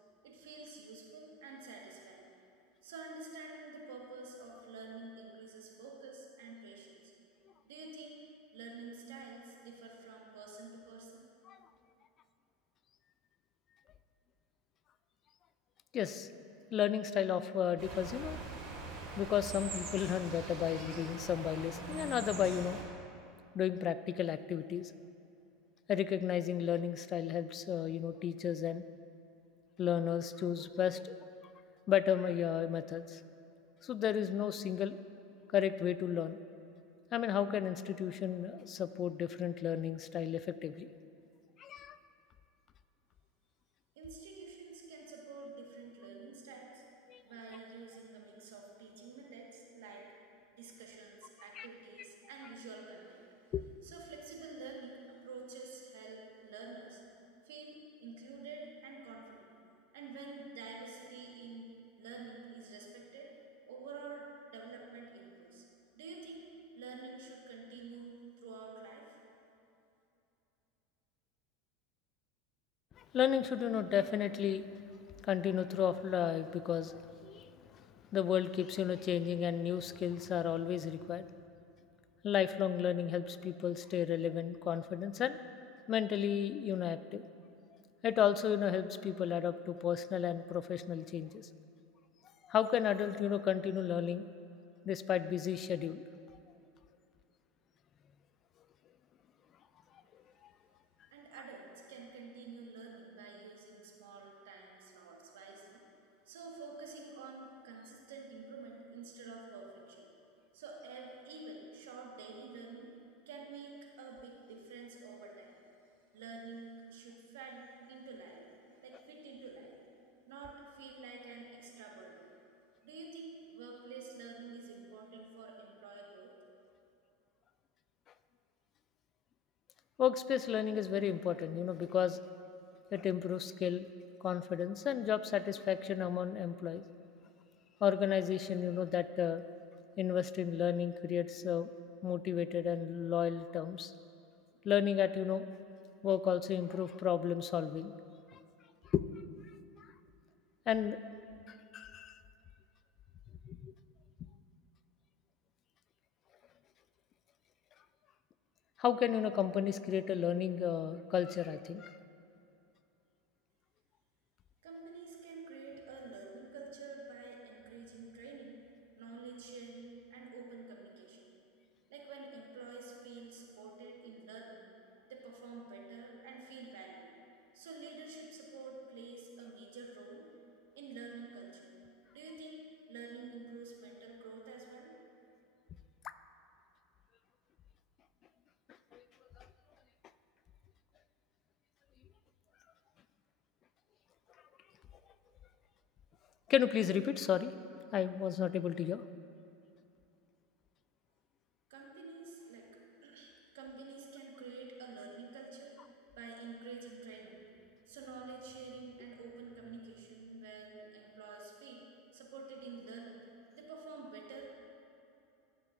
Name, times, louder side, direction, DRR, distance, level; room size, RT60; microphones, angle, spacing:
voice 1, 0.2-2.3 2.8-7.1 7.6-8.2 8.5-11.2 44.0-46.8 47.2-50.1 50.5-53.3 53.8-57.0 57.4-59.5 59.9-61.7 62.0-63.3 63.6-65.6 65.9-66.4 66.7-69.2 101.1-105.8 106.2-110.1 110.5-112.9 113.3-115.6 116.1-118.4 118.7-119.7 120.3-122.3 122.8-126.3 164.6-168.6 168.9-171.3 171.9-174.6 175.1-177.1 177.5-180.3 180.8-181.7 182.1-185.0 201.7-202.7 203.0-205.8 206.2-207.4 207.9-211.9 212.1-213.3 213.5-214.5, right 4 dB, 80° right, 0 dB, 1.4 m, -49 dB
voice 2, 15.9-16.3 16.7-18.4 19.2-22.8 23.5-24.9 25.9-28.8 29.8-31.2 31.9-33.2 33.8-35.0 35.5-36.4 37.1-40.9 41.6-42.0 47.1-47.2 51.6-51.7 53.5-53.6 73.0-74.7 75.2-77.5 78.1-81.3 82.2-85.4 85.9-87.2 88.0-91.4 92.5-94.2 94.9-96.0 130.0-132.2 132.9-133.9 134.2-136.8 137.8-139.4 140.0-141.7 142.0-143.9 144.6-145.4 146.0-147.9 148.9-149.0 150.7-151.0 151.5-152.2 153.4-153.7 158.8-162.0 186.0-186.1 188.9-189.0 196.5-197.5 197.9-199.0, left 9 dB, 40° left, 14 dB, 0.3 m, -33 dB
sound 1, 17.8-22.8, right 3 dB, 50° right, 2.1 m, -43 dB
15.0 x 6.9 x 2.5 m, 2.8 s
hypercardioid pair, 105°, 0 cm